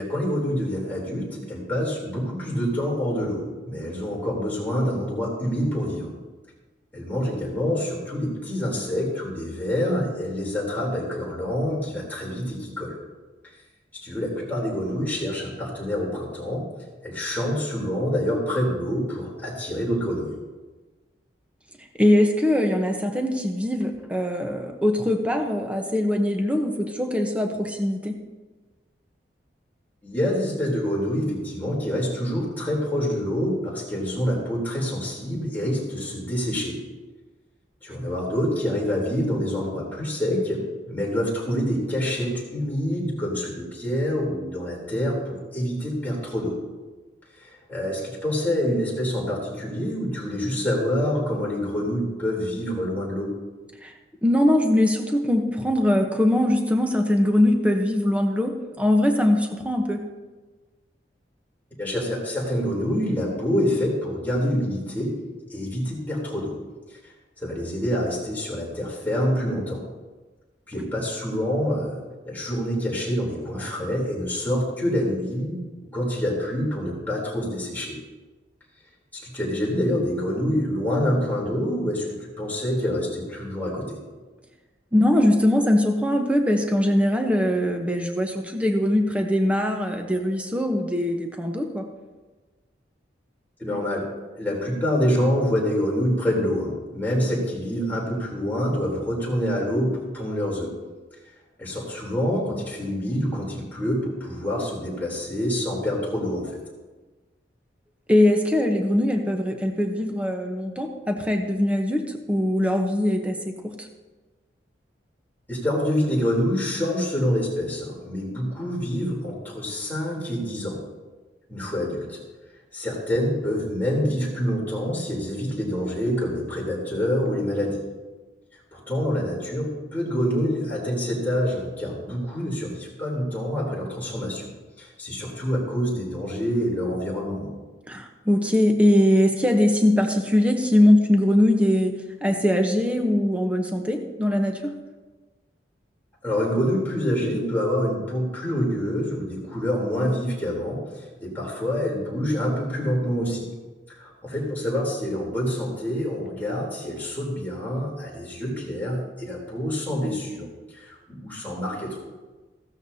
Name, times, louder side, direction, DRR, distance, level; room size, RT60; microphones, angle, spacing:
voice 1, 0.0-6.1 6.9-13.0 14.0-16.6 17.0-20.3 30.0-36.8 37.8-46.6 47.4-53.3 61.8-65.2 65.5-66.5 67.4-69.8 70.7-72.0 72.3-75.6 75.9-78.0 79.1-84.0 93.6-94.1 94.4-100.7 101.6-106.6 115.5-120.8 121.5-122.2 122.7-127.8 128.7-134.5 134.8-137.5 146.2-153.5 153.9-160.5 160.7-162.0, equal, 10° left, -5 dB, 3.4 m, -26 dB
voice 2, 22.0-28.2 53.8-53.9 54.2-60.0 84.9-91.8 108.1-113.4 113.6-113.9 137.9-141.9 142.2-144.7, left 1 dB, 5° right, 3 dB, 0.9 m, -21 dB
16.0 x 13.0 x 2.8 m, 1.3 s
head